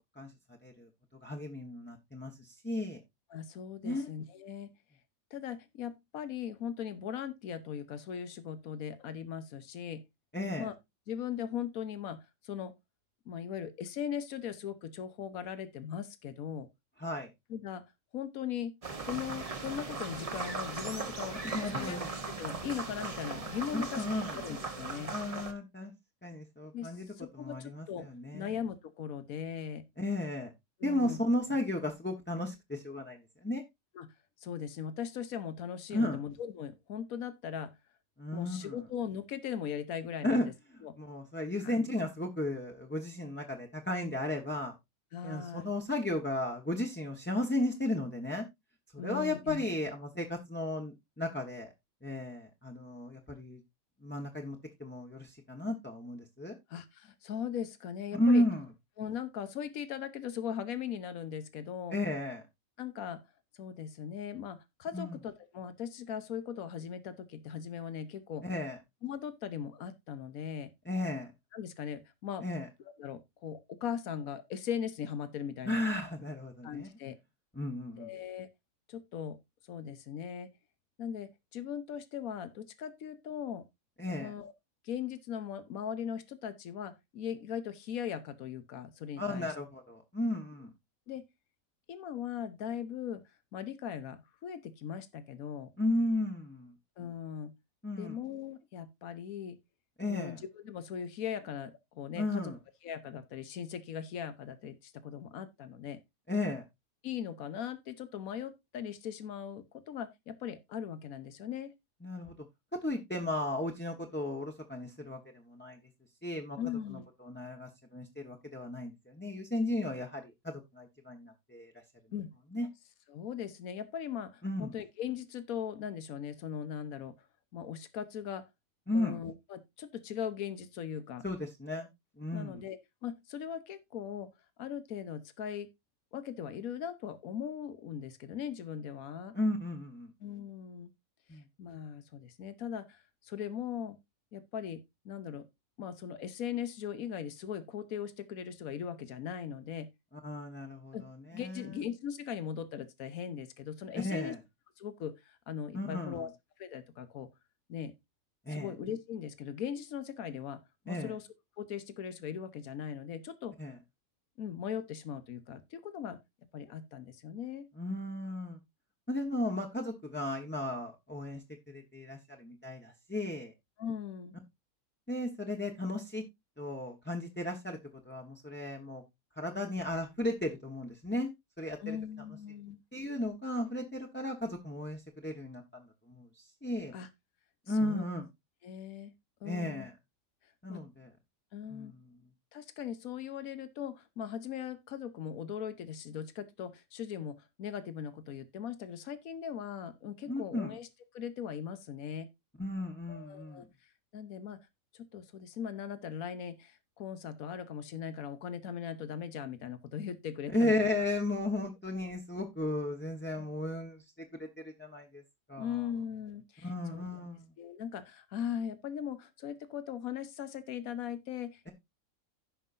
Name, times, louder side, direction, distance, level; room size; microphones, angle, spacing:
voice 1, 1.2-3.0 3.8-4.1 10.3-10.7 17.0-17.3 21.5-22.1 23.7-24.4 25.1-25.9 26.2-27.0 27.3-28.5 30.0-30.5 30.8-33.6 35.9-36.2 38.2-38.8 40.2-40.5 41.0-44.7 45.2-48.5 48.9-51.7 52.0-53.6 54.0-56.5 58.1-58.7 61.9-62.4 64.9-65.2 68.4-68.8 70.9-71.3 72.4-72.7 75.6-76.9 77.5-78.1 84.0-84.3 89.2-90.7 95.8-96.7 97.8-98.2 100.0-100.4 102.2-102.6 106.3-106.6 112.0-112.3 112.7-115.8 116.2-116.6 116.9-121.7 122.5-122.7 124.4-124.7 128.9-129.2 131.2-131.9 132.2-132.6 139.3-140.1 141.3-141.4 150.2-151.8 153.9-154.4 155.7-156.3 158.5-158.7 160.9-161.1 163.6-163.8 167.8-168.6 169.1-171.4 171.7-173.5 175.1-176.2 176.6-177.8 178.0-179.0 179.4-181.3 181.6-182.0 182.9-186.3 186.6-186.9 187.7-188.3 189.4-189.9 190.6-191.1 191.7-192.1 200.3-200.8 202.6-203.7 210.5-214.0 214.4-215.2 215.5-215.9 216.6-217.5, left 1 dB, 10° left, 1.0 m, -34 dB
voice 2, 3.3-4.7 5.3-10.0 10.6-10.7 11.1-12.7 13.3-16.7 17.5-17.8 18.1-18.7 19.0-21.4 21.7-22.0 22.4-25.1 26.7-28.1 28.3-29.8 30.8-31.2 33.9-34.1 34.4-37.7 38.3-40.5 40.8-41.0 41.6-41.8 45.1-45.6 49.0-49.6 56.7-58.4 59.0-62.0 62.8-63.2 63.5-68.4 69.0-70.7 71.5-72.5 73.0-75.8 76.6-77.2 78.0-78.5 78.9-79.4 79.7-80.5 81.0-83.7 84.2-84.5 84.8-89.5 91.1-91.2 91.9-93.2 93.5-95.7 97.0-97.5 98.0-99.6 100.1-102.5 102.8-106.0 107.0-111.7 116.6-117.1 122.1-122.3 123.1-127.1 127.5-128.4 128.9-131.2 131.7-131.9 132.3-134.3 134.6-135.7 136.1-139.3 140.2-140.9 141.3-144.0 144.3-145.5 145.8-149.9 150.9-151.0 151.3-154.4 154.8-156.3 156.6-157.3 157.7-157.9 158.5-160.6 160.9-161.3 161.6-163.5 164.4-166.2 166.5-167.7 173.8-174.4 181.8-182.8 186.9-187.1 187.7-188.0 188.6-189.1 189.4-189.9 190.7-190.8 191.5-191.9 192.5-200.9 201.1-202.3 203.1-203.6 204.1-204.6 204.9-210.7 213.3-213.5 215.6-217.0 217.6-221.7, left 8 dB, 85° left, 1.3 m, -39 dB
sound 1, 18.8-25.5, right 3 dB, 30° right, 1.0 m, -38 dB
16.0 x 5.5 x 2.6 m
omnidirectional pair, 1.5 m